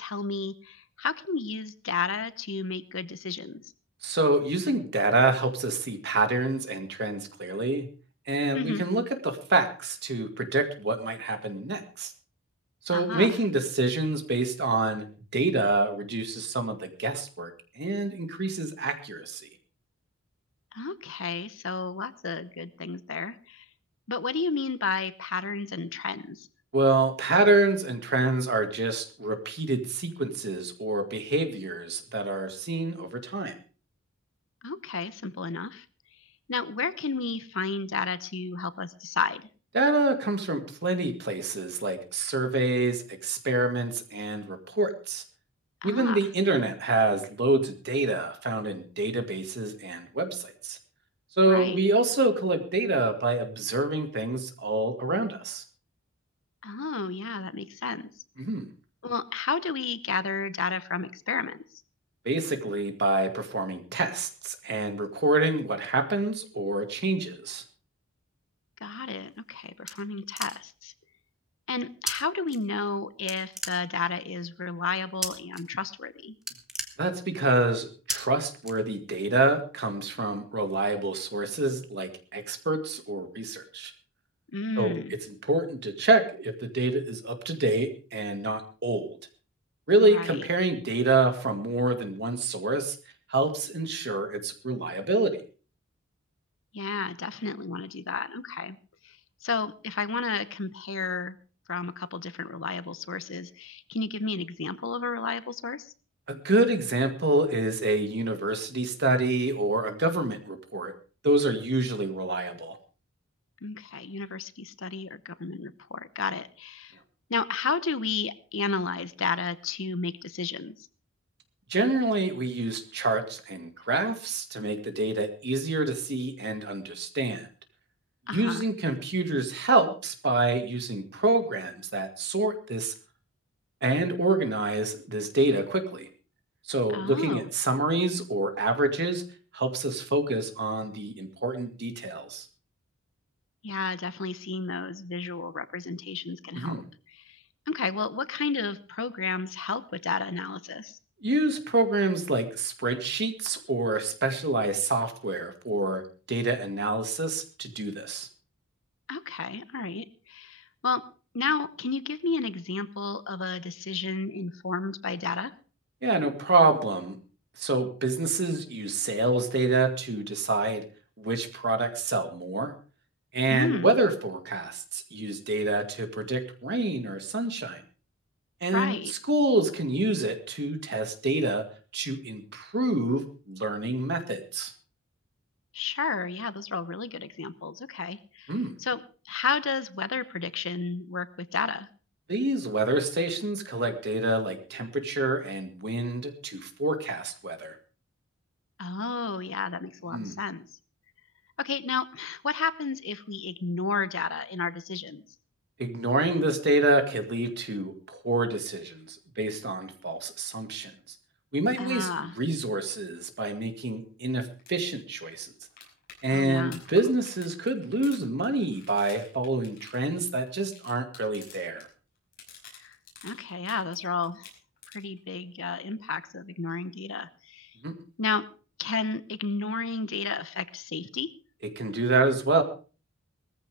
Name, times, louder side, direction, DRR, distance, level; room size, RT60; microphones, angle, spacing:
voice 1, 0.0-3.6 8.5-8.8 12.9-13.4 20.7-23.6 24.1-26.5 34.6-35.8 36.5-39.4 45.8-46.3 51.5-51.8 56.6-58.0 59.0-61.6 68.8-70.9 71.7-76.3 84.5-85.1 90.0-90.5 96.7-98.8 99.0-99.2 99.4-101.4 101.7-105.9 113.6-117.0 117.3-120.8 128.3-128.7 136.9-137.5 143.6-146.8 147.3-147.4 147.7-151.0 159.1-161.0 161.3-165.5 173.5-173.9 178.7-179.1 185.7-191.9 198.8-200.7 201.6-205.2 211.8-212.3 216.3-216.8 222.8-223.0 223.2-224.5 224.9-227.7 228.2-228.4 228.8-231.3, left 5 dB, 75° left, 15 dB, 1.0 m, -32 dB
voice 2, 4.0-7.9 8.3-12.1 12.9-15.0 15.3-17.5 17.8-19.4 26.7-33.5 39.7-45.2 45.8-50.8 51.4-55.6 58.4-58.7 62.3-67.6 77.0-83.9 84.8-84.9 85.4-89.2 89.9-93.0 93.3-95.4 106.3-110.9 111.2-112.8 121.7-127.5 128.3-132.9 133.8-136.1 136.7-139.2 139.5-142.5 146.6-146.8 151.2-156.0 156.3-158.3 166.0-167.2 167.6-170.8 171.2-172.7 173.3-177.8 178.6-179.0 179.3-181.6 181.9-184.7 188.5-188.7 192.3-197.8 200.1-200.3 205.8-210.9 211.5-215.5 216.2-221.9 227.8-227.9 231.8-232.6, right 2 dB, 55° right, 8 dB, 2.1 m, -27 dB
sound 1, 69.2-70.9 72.1-72.2 72.5-73.0 73.3-74.2 75.2-75.6 75.9-76.1 76.4-77.5 78.1-78.2 78.6-79.3, equal, ahead, 1.7 m, -35 dB
beer can destroy, 214.6-214.7 215.0-215.1 215.3-221.9 222.1-224.0 224.2-225.2 227.2-227.3, left 6 dB, 45° left, 5.4 m, -49 dB
19.0 x 14.5 x 3.5 m, 0.35 s
head